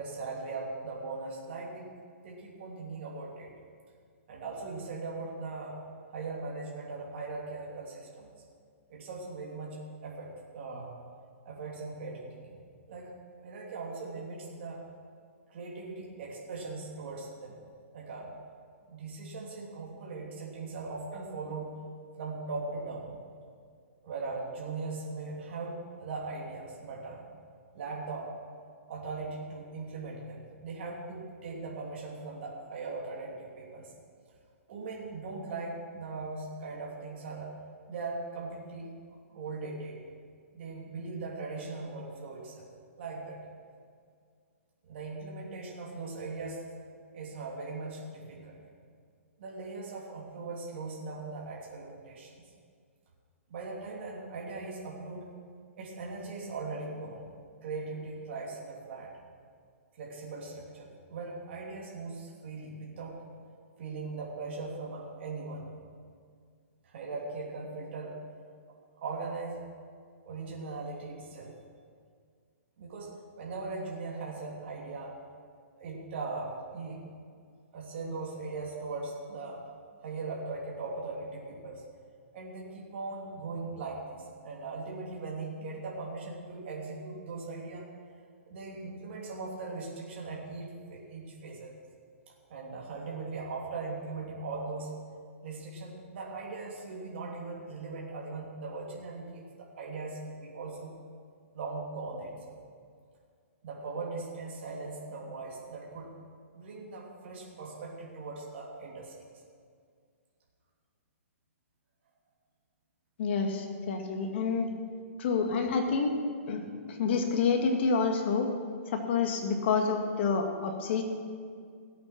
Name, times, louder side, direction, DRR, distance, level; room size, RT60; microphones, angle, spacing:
voice 1, 0.0-1.8 2.2-3.5 4.3-5.8 6.1-8.3 8.9-10.9 11.4-12.6 12.9-13.1 13.4-14.8 15.5-17.6 17.9-18.3 18.9-21.8 22.1-23.2 24.0-27.3 27.7-28.3 28.9-33.9 34.7-37.5 37.9-38.9 39.3-40.0 40.5-42.7 43.0-43.4 44.8-46.6 47.1-48.6 49.4-52.4 53.5-55.2 55.8-57.3 57.6-59.1 59.9-63.2 63.8-65.7 66.8-68.2 69.0-69.7 70.2-71.5 72.8-73.1 73.4-75.1 75.8-77.0 77.7-79.7 80.0-81.8 82.3-87.8 88.5-91.7 92.5-94.9 95.4-100.9 101.5-102.6 103.6-106.1 106.5-109.1, right 3 dB, 50° right, -3 dB, 3.0 m, -39 dB
voice 2, 113.2-114.7 115.2-116.2 116.5-118.5 118.9-121.0, left 5 dB, 50° left, 4 dB, 2.1 m, -28 dB
17.0 x 8.3 x 6.1 m, 2.1 s
hypercardioid pair, 150°, 8 cm